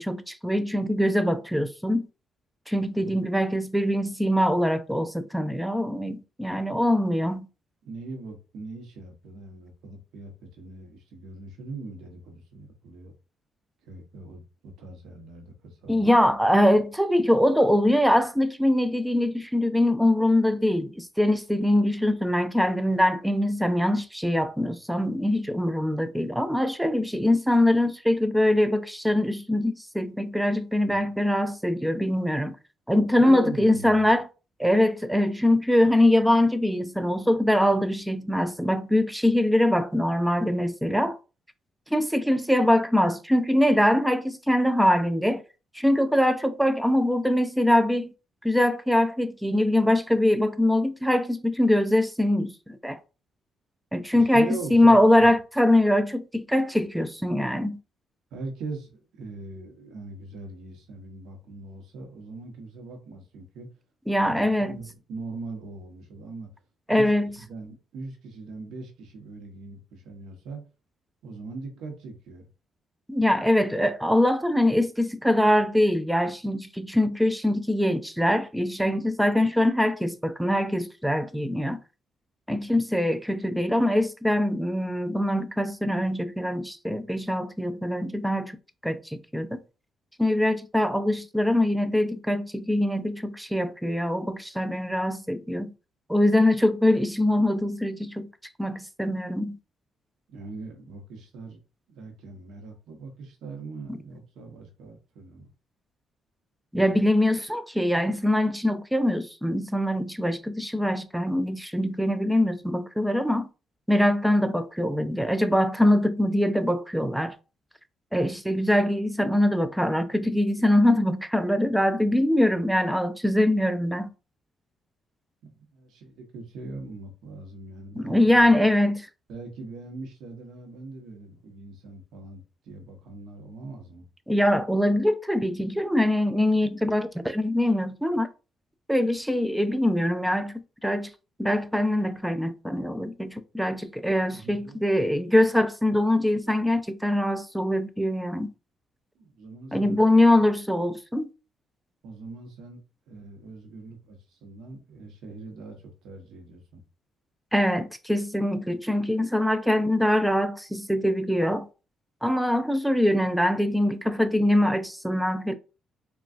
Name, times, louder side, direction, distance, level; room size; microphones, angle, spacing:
voice 1, 0.0-2.1 2.7-7.5 15.9-32.6 32.9-34.3 34.6-41.2 41.9-45.4 45.7-48.1 48.4-52.5 52.8-53.0 53.9-57.8 64.1-64.7 66.9-67.3 73.1-81.8 82.5-88.6 88.8-89.6 90.2-95.7 96.1-98.3 98.6-99.6 106.7-113.5 113.9-117.4 118.1-124.1 128.0-129.1 134.3-138.3 138.9-140.5 140.8-141.1 141.4-148.5 149.7-151.3 157.5-161.7 162.2-165.5, left 1 dB, 5° right, 0.4 m, -23 dB
voice 2, 7.8-13.1 13.8-16.1 30.9-31.1 33.2-34.0 54.1-55.3 58.3-63.7 64.2-66.5 66.9-67.1 67.3-70.6 71.2-72.5 100.3-101.6 101.9-105.5 125.4-128.7 129.3-134.1 144.3-144.8 149.1-150.0 152.0-152.8 153.1-156.8, right 3 dB, 85° right, 0.9 m, -41 dB
3.6 x 2.3 x 2.4 m
cardioid pair, 90°, 0 cm